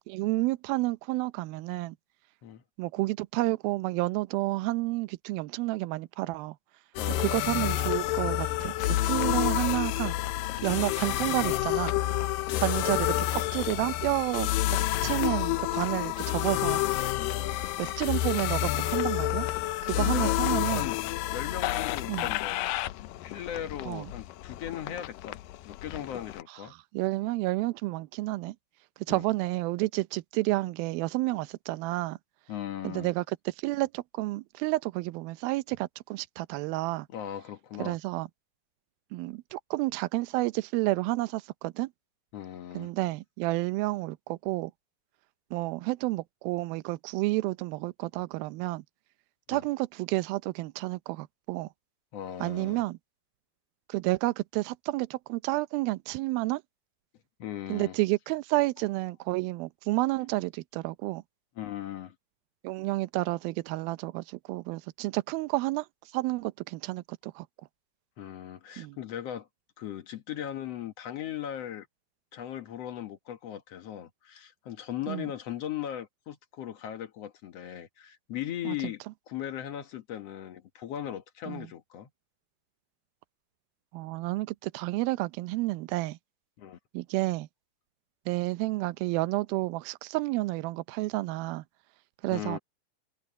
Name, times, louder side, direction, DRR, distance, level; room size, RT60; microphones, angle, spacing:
voice 1, 0.1-2.0 2.8-6.6 7.1-10.2 10.6-11.9 12.6-14.5 15.0-16.8 17.8-19.5 19.8-20.9 22.1-22.3 23.9-24.1 26.5-26.6 26.9-28.6 29.1-32.2 32.8-37.1 37.8-38.3 39.1-41.9 42.7-44.7 45.5-48.8 49.5-51.7 52.4-53.0 53.9-56.6 57.7-61.2 62.6-65.9 66.1-67.5 68.8-69.0 75.1-75.3 78.7-78.8 81.5-81.7 83.9-86.2 86.9-87.5 88.3-91.6 92.2-92.6, right 20 dB, 85° right, 2.5 m, -30 dB
sound 1, 7.0-26.4, left 15 dB, 75° left, 2.3 m, -29 dB
voice 2, 7.0-7.4 12.5-13.0 17.1-17.7 19.9-21.0 21.3-22.8 23.2-25.4 25.7-26.7 29.1-29.2 32.5-33.1 37.1-38.0 42.3-42.9 49.5-49.6 52.1-52.8 57.4-58.0 61.6-62.2 68.2-69.5 69.8-71.9 72.3-79.0 79.3-82.1 86.6-86.8 92.3-92.6, left 10 dB, 60° left, 1.8 m, -38 dB
open air
omnidirectional pair, 4.2 m